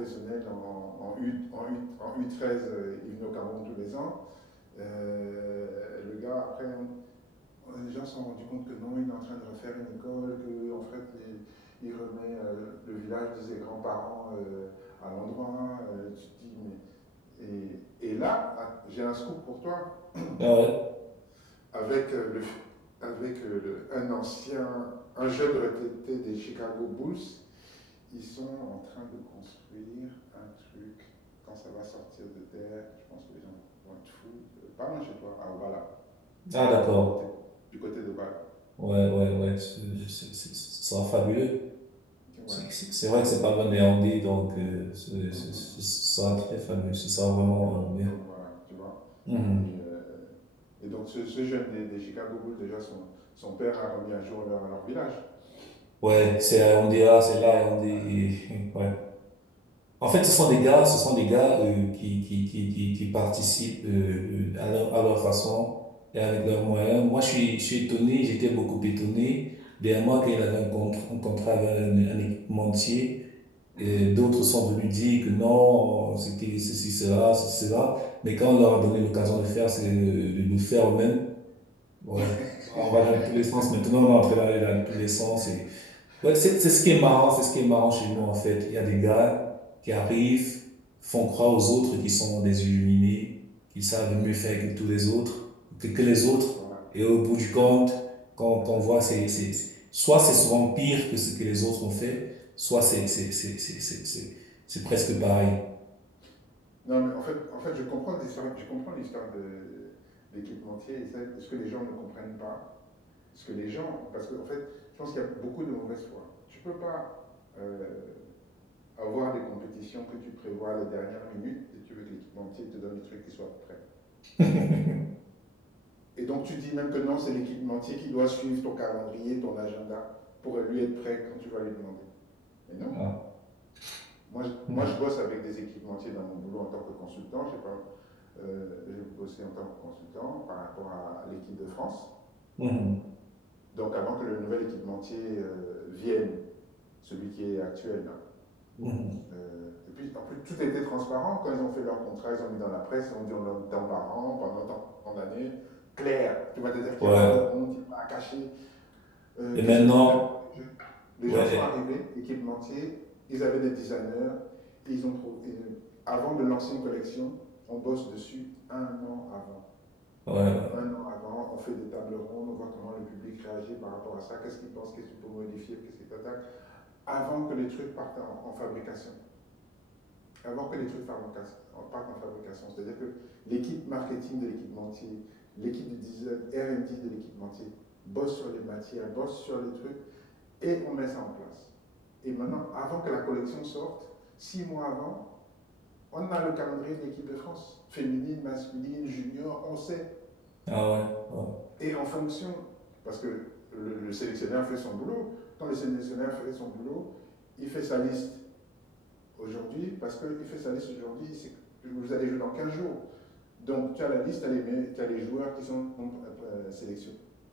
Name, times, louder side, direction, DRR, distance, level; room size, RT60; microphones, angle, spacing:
voice 1, 0.0-4.2 4.7-6.9 7.6-16.8 17.4-19.9 20.1-20.4 21.3-22.6 23.0-30.9 31.5-32.8 33.1-34.4 34.8-35.8 37.2-37.3 37.7-38.4 42.3-42.6 45.3-45.9 47.5-49.0 49.5-50.3 50.8-53.1 53.4-55.8 56.1-56.3 57.9-58.1 58.7-59.1 60.3-60.4 73.7-74.0 82.1-83.7 84.9-85.5 85.9-86.5 86.9-87.0 88.1-88.3 89.2-89.5 93.9-94.4 96.5-96.8 97.5-97.8 98.7-98.9 101.9-102.3 102.9-103.1 106.2-106.3 106.8-109.9 110.3-112.6 113.3-117.1 117.5-118.3 119.0-123.8 126.2-130.1 130.4-132.1 132.7-133.0 134.3-137.8 138.4-142.0 143.7-146.4 147.0-148.2 149.3-154.8 155.0-158.8 159.3-160.2 160.5-162.9 163.3-164.4 164.8-165.7 166.1-167.4 167.7-169.6 170.7-175.8 176.1-176.8 177.1-179.2 180.4-183.1 183.4-185.2 185.5-187.7 188.0-190.3 190.6-191.6 192.2-194.0 194.4-195.2 196.1-200.1 201.8-202.6 203.0-203.4 203.7-207.1 207.6-208.4 209.3-211.5 211.8-213.0 213.6-217.1, right 1 dB, 25° left, -3 dB, 0.6 m, -35 dB
voice 2, 20.4-20.8 36.5-37.1 38.8-41.6 42.5-48.1 49.3-49.7 56.0-59.0 60.0-65.7 66.1-69.4 69.8-73.1 73.8-81.3 82.0-82.3 82.7-85.9 86.2-89.4 89.8-90.6 91.0-93.3 93.7-95.4 95.8-96.5 96.9-97.9 98.4-99.6 99.9-102.2 102.6-104.3 104.7-105.6 124.4-125.1 132.9-133.1 133.8-134.0 134.7-134.8 142.6-143.0 148.8-149.2 157.0-157.4 159.5-160.1 161.3-161.6 170.3-170.7 200.7-201.5, equal, 20° right, -3 dB, 0.3 m, -24 dB
3.2 x 2.0 x 2.3 m, 0.92 s
head